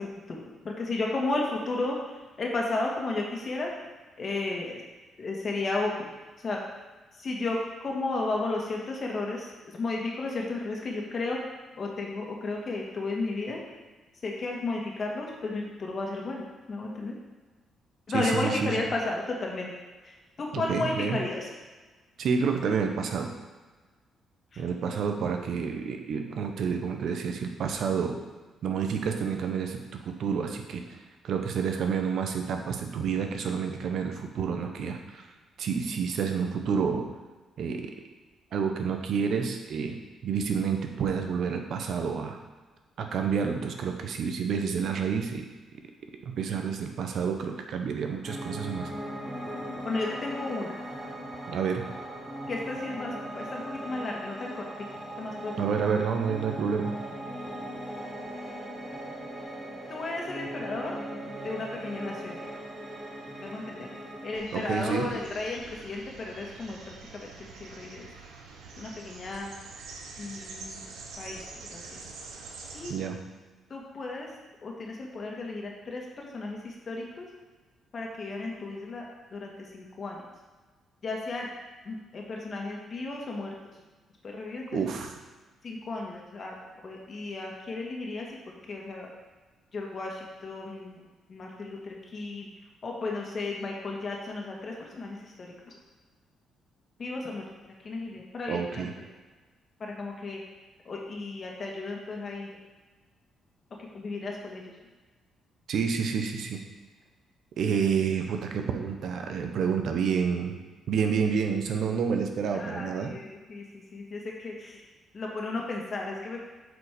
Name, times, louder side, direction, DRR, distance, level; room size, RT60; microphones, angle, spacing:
voice 1, 0.0-2.0 2.4-3.7 4.2-4.8 5.2-6.1 6.4-6.6 7.2-11.4 11.8-13.6 14.2-17.2 18.1-19.7 20.0-21.5 24.5-24.6 49.8-50.8 52.5-54.7 55.0-55.7 59.9-61.0 61.4-62.4 63.4-63.9 64.2-68.1 68.8-69.5 70.2-70.9 71.2-72.1 72.7-72.9 73.7-74.3 74.6-77.3 77.9-79.1 79.3-80.2 81.0-81.5 81.9-83.5 84.2-84.8 85.6-86.5 86.8-89.1 89.7-92.5 92.8-95.8 97.0-97.4 97.8-98.9 99.8-100.4 100.9-102.5 103.8-104.7 112.5-114.8 115.1-116.4, left 3 dB, 45° left, -1 dB, 1.9 m, -34 dB
voice 2, 18.1-18.8 20.5-21.2 22.2-23.3 24.6-28.2 28.6-30.8 31.2-35.2 35.6-37.1 37.6-37.9 38.5-42.4 43.0-45.4 46.2-48.9 51.5-51.9 55.6-57.0 64.5-65.1 72.9-73.2 84.7-85.1 98.5-98.9 105.7-106.6 107.6-110.6 110.9-113.1, right 6 dB, 65° right, 4 dB, 1.0 m, -29 dB
Piano, 48.3-64.4, right 1 dB, 10° right, 1.7 m, -39 dB
sound 1, 64.3-72.9, right 4 dB, 90° right, 1.2 m, -45 dB
7.6 x 5.1 x 5.2 m, 1.3 s
cardioid pair, 90°, 0 cm